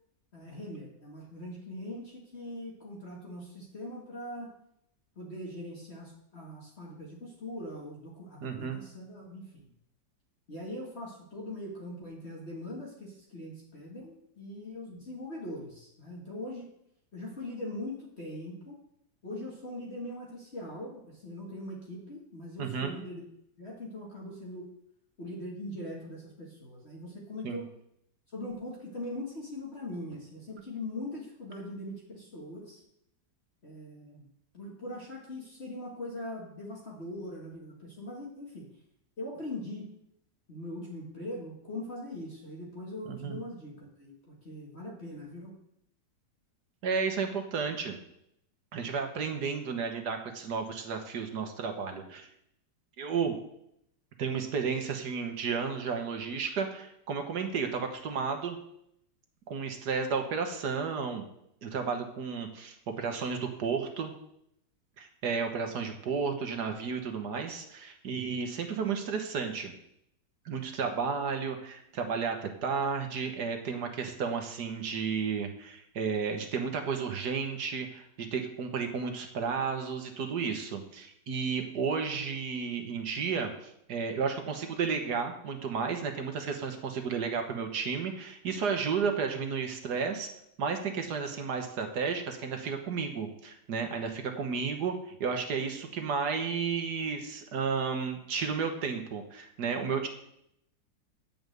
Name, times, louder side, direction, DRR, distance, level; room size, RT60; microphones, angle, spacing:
voice 1, 0.3-4.5 5.2-9.5 10.5-16.7 17.1-18.8 19.2-23.2 23.6-24.7 25.2-27.7 28.3-32.8 33.6-34.3 34.5-38.7 39.2-39.9 40.5-45.5, left 1 dB, 35° left, -3 dB, 2.1 m, -41 dB
voice 2, 8.4-8.8 22.6-22.9 27.4-27.6 43.1-43.4 46.8-48.0 48.7-52.3 53.0-53.4 54.2-58.6 59.5-61.3 61.6-64.1 65.0-69.7 70.4-90.3 90.6-100.1, right 5 dB, 65° right, 5 dB, 1.7 m, -32 dB
8.8 x 5.3 x 7.9 m, 0.76 s
omnidirectional pair, 1.9 m